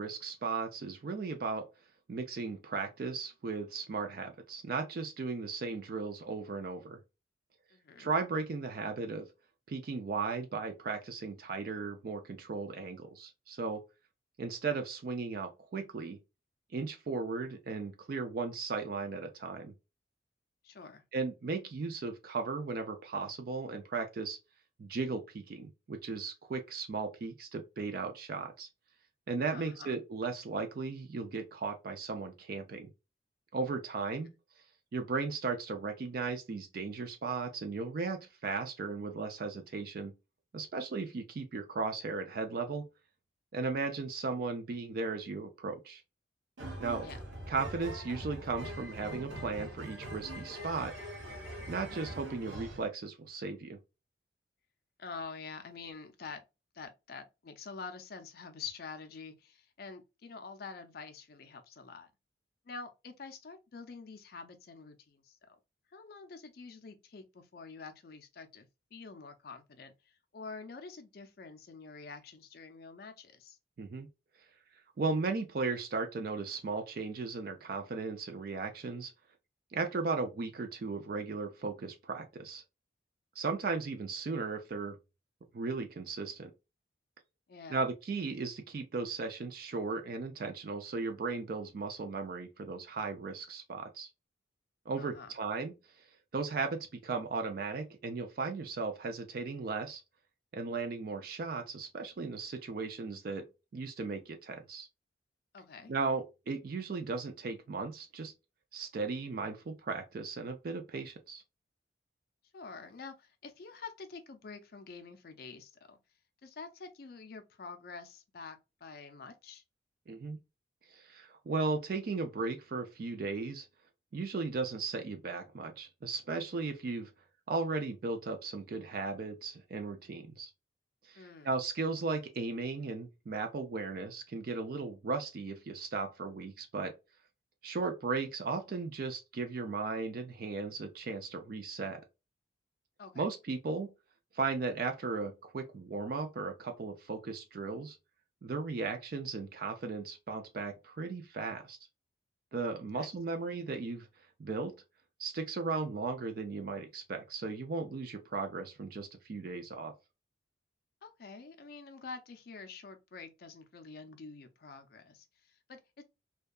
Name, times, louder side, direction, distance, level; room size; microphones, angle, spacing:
voice 1, 0.0-1.7 2.1-7.0 8.0-9.3 9.7-13.8 14.4-16.2 16.7-19.7 21.1-24.4 24.8-28.7 29.3-32.9 33.5-34.3 34.9-40.1 40.5-42.9 43.5-46.0 46.8-47.1 47.5-50.9 51.7-53.8 73.8-74.1 75.0-79.1 79.7-82.6 83.4-85.0 85.5-86.5 87.7-94.1 94.9-95.7 96.3-100.0 100.5-103.5 103.7-104.9 105.9-108.3 108.7-111.4 120.1-120.4 120.9-123.7 124.1-127.1 127.5-130.5 131.1-136.9 137.6-142.0 143.2-143.9 144.3-148.0 148.4-151.8 152.5-154.1 154.4-154.7 155.2-159.9, right 4 dB, 50° right, 0.3 m, -36 dB
voice 2, 7.7-8.1 20.6-21.0 29.5-30.0 47.0-47.2 55.0-56.4 56.7-62.1 62.7-65.6 65.9-73.6 83.7-83.9 87.5-87.9 95.0-95.3 105.5-105.9 112.5-116.0 116.4-119.6 131.1-131.5 143.0-143.2 152.9-153.1 161.0-166.0, left 4 dB, 50° left, 0.4 m, -47 dB
sound 1, 46.6-52.9, right 1 dB, 80° right, 0.7 m, -43 dB
2.6 x 2.2 x 2.2 m
head